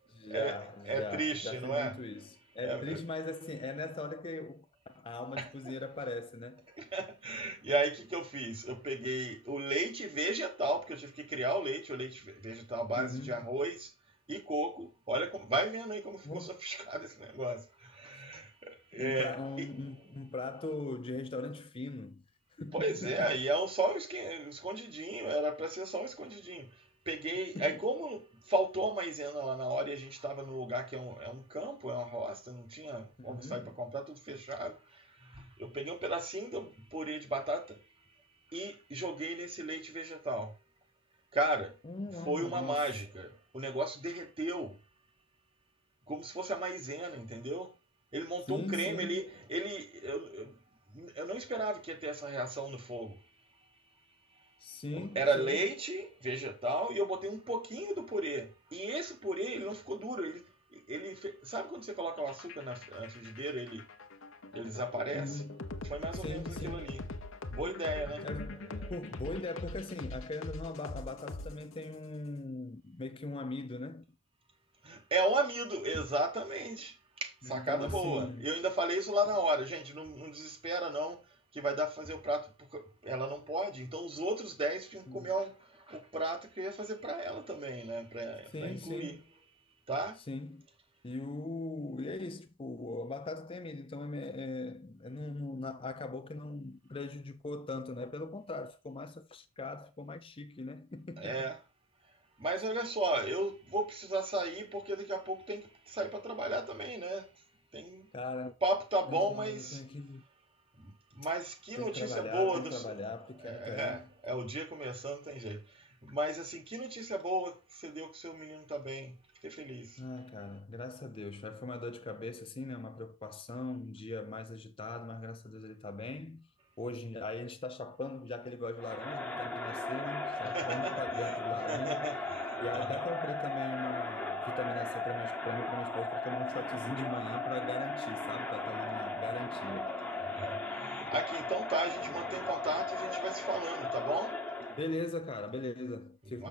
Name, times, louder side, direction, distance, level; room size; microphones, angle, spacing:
voice 1, 0.1-6.6 12.9-13.4 16.2-16.6 18.1-18.2 19.0-22.2 22.6-23.3 27.5-27.8 33.2-33.8 41.8-42.9 48.5-49.2 54.6-55.6 65.1-65.6 66.2-66.9 68.2-74.0 77.4-78.4 85.1-85.3 88.5-89.2 90.2-90.7 91.0-101.5 108.1-108.5 109.1-110.2 111.8-114.1 120.0-126.5 126.8-132.1 132.6-139.9 144.7-146.5, left 2 dB, 25° left, 0.5 m, -40 dB
voice 2, 0.9-1.9 2.6-3.0 5.4-5.5 6.8-13.9 14.3-19.7 22.7-26.7 27.1-34.8 35.3-37.8 38.5-40.5 41.3-41.7 42.3-44.8 46.1-47.7 48.1-50.5 50.9-53.2 54.9-60.4 60.7-63.8 64.5-65.4 65.8-67.0 67.5-68.3 68.8-68.9 74.8-81.2 81.5-85.5 85.9-89.2 89.9-90.2 101.2-101.6 102.4-107.3 107.7-108.1 108.6-109.8 110.8-112.9 113.4-115.6 116.0-119.1 119.4-120.0 130.5-131.4 131.7-132.9 140.4-144.4 146.4-146.5, right 1 dB, 25° right, 1.3 m, -35 dB
sound 1, 62.2-71.9, left 2 dB, 65° left, 1.0 m, -42 dB
Crowd, 128.8-145.0, left 2 dB, 5° left, 1.1 m, -37 dB
7.0 x 6.2 x 4.1 m
head